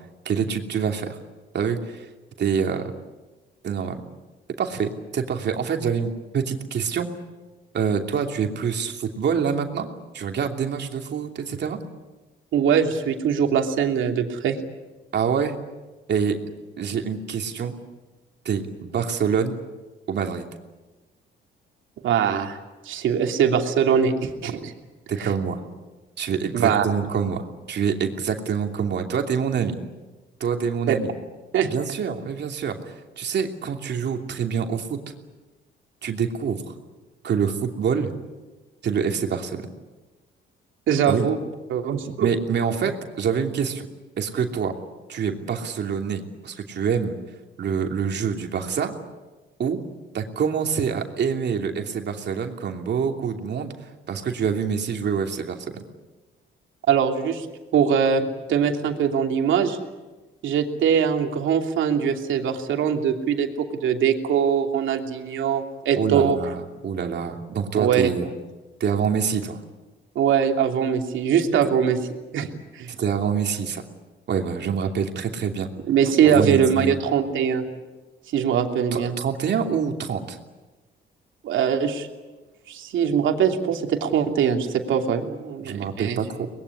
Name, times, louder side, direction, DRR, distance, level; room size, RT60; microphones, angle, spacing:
voice 1, 0.2-1.2 1.5-2.1 2.4-2.9 3.6-4.0 4.6-7.1 7.7-11.8 15.1-15.6 16.1-16.4 16.8-17.7 18.4-19.6 20.1-20.4 25.1-25.6 26.2-29.8 30.4-31.1 31.6-35.0 36.0-36.6 37.2-38.1 38.8-39.7 41.1-41.3 42.2-43.9 44.2-44.7 45.1-47.2 47.6-48.9 49.6-49.8 50.1-53.7 54.1-55.8 66.0-68.3 68.8-69.6 72.9-73.8 74.3-75.7 76.2-76.9 78.9-80.4 85.6-86.5, right 6 dB, 60° right, 3 dB, 3.0 m, -26 dB
voice 2, 12.5-14.6 22.0-22.6 22.8-24.7 25.2-25.3 26.5-26.8 30.9-31.0 31.5-31.7 40.9-41.4 41.7-42.3 56.9-57.5 57.7-59.8 60.4-66.4 67.8-68.1 70.1-72.0 72.3-72.5 72.7-72.9 75.9-77.6 78.3-79.1 81.4-82.1 82.7-86.2, right 7 dB, 75° right, 4 dB, 2.9 m, -22 dB
24.0 x 20.5 x 9.9 m, 1.2 s
cardioid pair, 90°, 20 cm